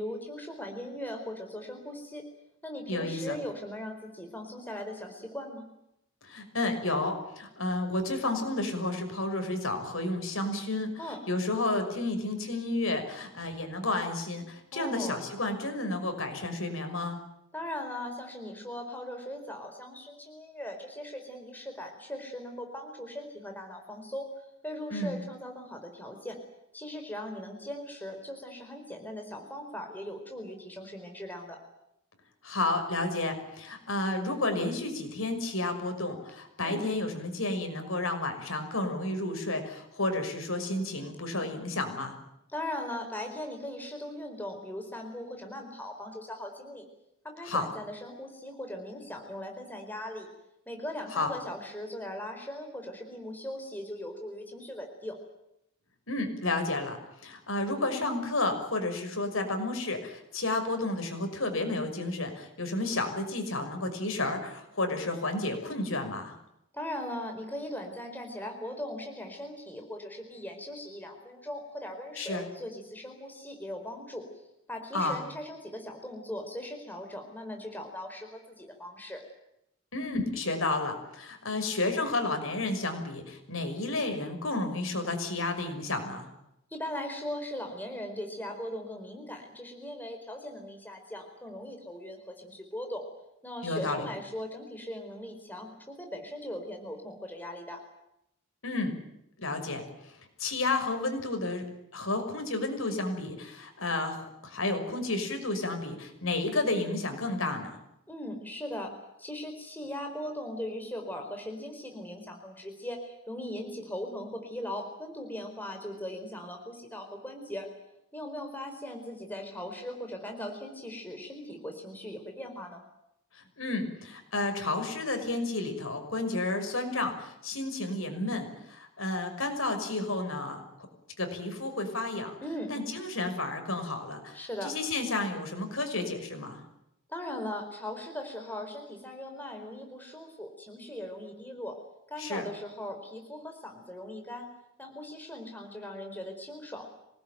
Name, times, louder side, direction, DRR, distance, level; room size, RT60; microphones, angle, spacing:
voice 1, 0.0-2.2 2.6-5.6 11.0-11.2 14.7-15.2 17.5-24.3 24.6-26.4 26.7-31.6 36.6-36.9 42.5-46.8 47.2-50.3 50.7-55.2 66.7-74.2 74.7-79.2 86.7-93.1 93.4-97.8 108.1-108.9 109.2-117.7 118.1-122.8 132.4-132.7 134.3-134.7 137.1-141.8 142.1-144.5 144.8-146.9, left 1 dB, 10° left, 3 dB, 4.5 m, -39 dB
voice 2, 2.9-3.4 6.2-10.9 11.3-17.2 24.9-25.2 32.4-42.2 47.4-47.7 51.1-51.3 56.1-66.3 72.2-72.5 74.9-75.2 79.9-86.3 93.6-94.1 98.6-98.9 99.4-99.8 100.4-101.6 101.9-107.8 123.3-130.9 131.2-132.4 132.7-136.6 142.2-142.4, left 2 dB, 75° left, 6 dB, 5.9 m, -31 dB
26.5 x 19.0 x 9.3 m, 0.82 s
head